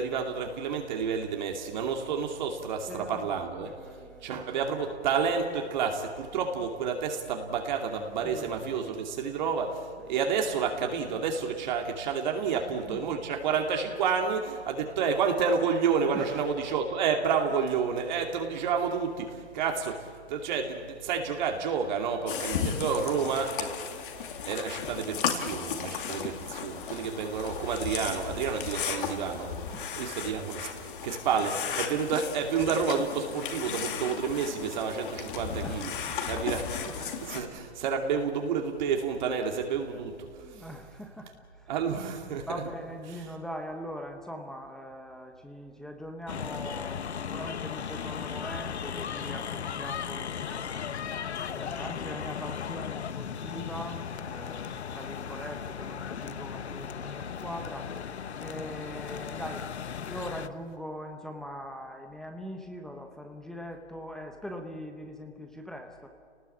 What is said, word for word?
arrivato tranquillamente ai livelli di Messi, ma non sto, non sto stra, straparlando, eh. Cioè, aveva proprio talento e classe, purtroppo con quella testa bacata da barese mafioso che si ritrova, e adesso l'ha capito, adesso che c'ha, che c'ha l'età mia appunto, che ha quarantacinque anni, ha detto eh quanto ero coglione quando ce n'avevo diciotto, eh bravo coglione, eh te lo dicevamo tutti, cazzo, cioè sai giocare, gioca, no? Però Roma è una città di perfezione, quelli che vengono come Adriano, Adriano è diventato un divano, questo è divano. Che spalle, è venuto, è venuto a Roma tutto sportivo, dopo tre mesi pesava centocinquanta chili, capire? Si era bevuto pure tutte le fontanelle, si è bevuto tutto. Allora... Va bene Gino, dai, allora insomma eh, ci, ci aggiorniamo sicuramente in un secondo momento, così approfittiamo anche la mia passione sportiva, tra virgolette, che non dico come squadra, e dai. Io raggiungo insomma i miei amici, vado a fare un giretto e spero di, di risentirci presto.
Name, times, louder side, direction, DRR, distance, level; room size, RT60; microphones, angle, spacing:
voice 1, 0.0-3.7 4.2-23.7 24.5-29.6 29.9-30.7 31.0-35.9 36.3-40.7 41.7-42.6, right 6 dB, 45° right, 3 dB, 2.6 m, -30 dB
voice 2, 2.9-3.2 3.6-4.3 8.2-8.8 9.1-9.2 10.0-10.1 12.5-13.0 16.1-16.4 22.9-23.2 29.7-30.0 31.3-31.8 35.6-36.3 40.4-41.7 42.5-50.8 51.5-57.9 58.4-59.7 60.1-66.1, equal, ahead, 2 dB, 1.0 m, -42 dB
Soundscape (sounds only), 22.3-37.4, left 7 dB, 50° left, 2.9 m, -35 dB
sound 1, 46.3-60.5, left 7 dB, 75° left, 1.2 m, -36 dB
29.0 x 19.0 x 8.6 m, 2.1 s
hypercardioid pair, 145°, 33 cm